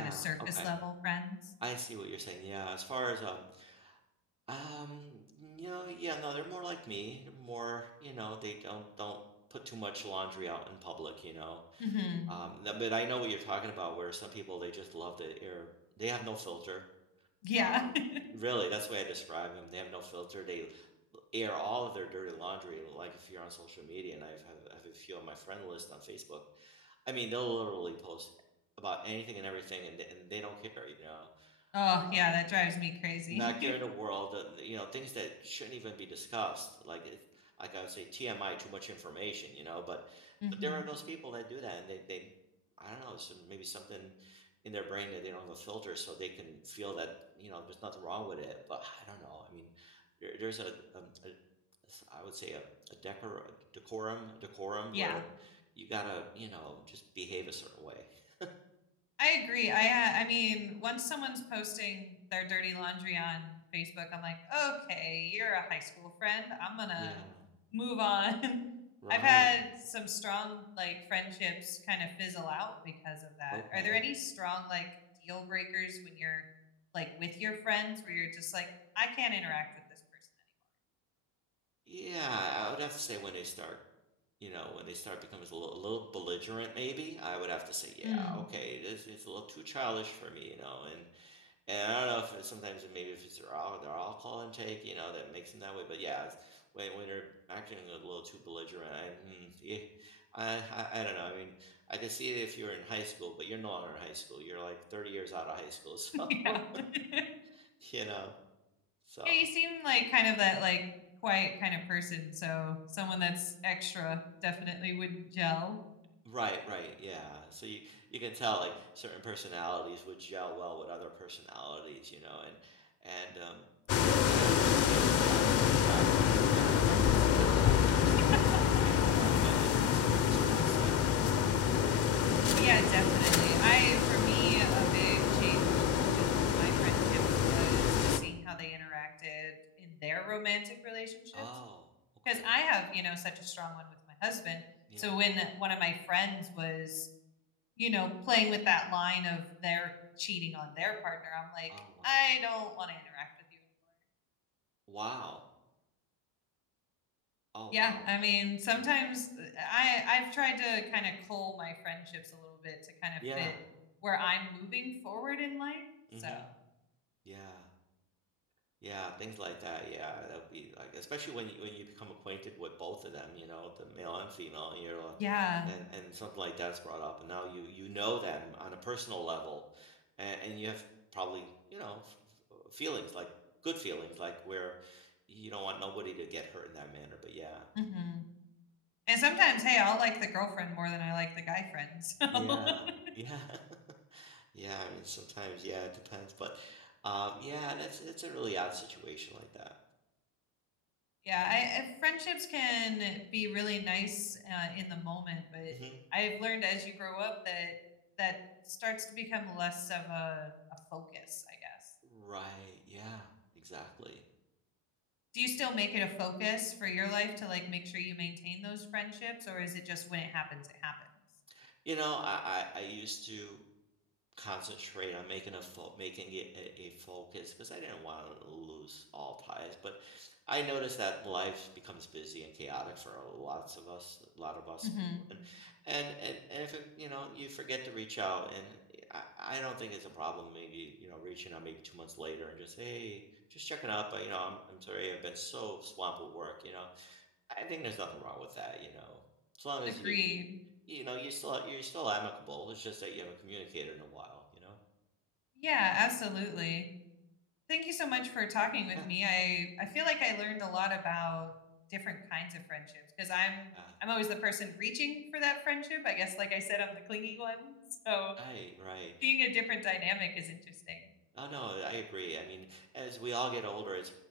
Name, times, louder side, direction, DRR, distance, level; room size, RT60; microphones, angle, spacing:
voice 1, 0.0-1.4 11.8-12.3 17.4-17.8 18.1-18.2 31.7-33.7 40.4-40.8 54.9-55.2 59.2-67.2 67.7-68.6 69.1-74.9 75.2-76.4 76.9-78.7 79.0-79.6 88.0-88.4 107.1-107.2 109.3-110.8 111.2-115.8 132.6-136.3 136.6-141.5 142.3-144.0 144.2-144.6 145.0-147.1 147.8-149.9 150.2-151.7 152.0-153.3 157.7-162.8 163.0-163.5 164.0-165.8 166.2-166.5 175.2-175.8 187.8-188.2 189.1-192.7 201.3-205.7 206.1-207.7 208.2-208.3 208.7-210.5 210.9-211.8 215.3-220.9 234.8-235.3 250.0-250.6 255.6-256.9 257.7-261.5 261.9-263.7 264.0-267.7 268.1-268.3 269.2-270.6 270.9-271.0, left 9 dB, 70° left, 9 dB, 1.7 m, -34 dB
voice 2, 1.6-4.0 4.5-9.2 9.5-15.7 16.0-16.8 17.6-17.9 18.3-20.9 21.3-28.3 28.8-31.6 32.0-32.2 33.3-40.4 40.6-42.3 42.8-47.1 47.4-51.3 51.9-53.5 53.8-58.3 67.0-67.4 69.0-69.5 73.5-74.0 81.9-83.8 84.4-106.6 107.8-108.3 109.1-109.3 116.2-123.7 124.2-126.0 126.5-128.4 128.8-131.5 141.3-141.9 142.3-142.4 144.9-145.2 151.7-152.2 154.9-155.4 157.5-158.0 163.2-163.5 166.1-166.5 167.3-167.7 168.8-175.1 175.6-180.8 181.1-183.3 183.6-187.7 192.3-192.9 193.2-193.6 194.1-199.7 205.7-206.0 212.1-213.3 213.6-214.2 221.5-223.6 224.4-234.9 235.3-238.8 239.1-243.2 243.5-249.2 249.6-250.2 250.9-254.8 259.0-259.1 263.7-263.9 268.4-269.3 271.3-274.1, right 3 dB, 15° right, 3 dB, 0.3 m, -42 dB
sound 1, 123.9-138.2, left 8 dB, 35° left, 0.6 m, -28 dB
14.0 x 6.7 x 4.8 m, 0.90 s
cardioid pair, 170°, 42 cm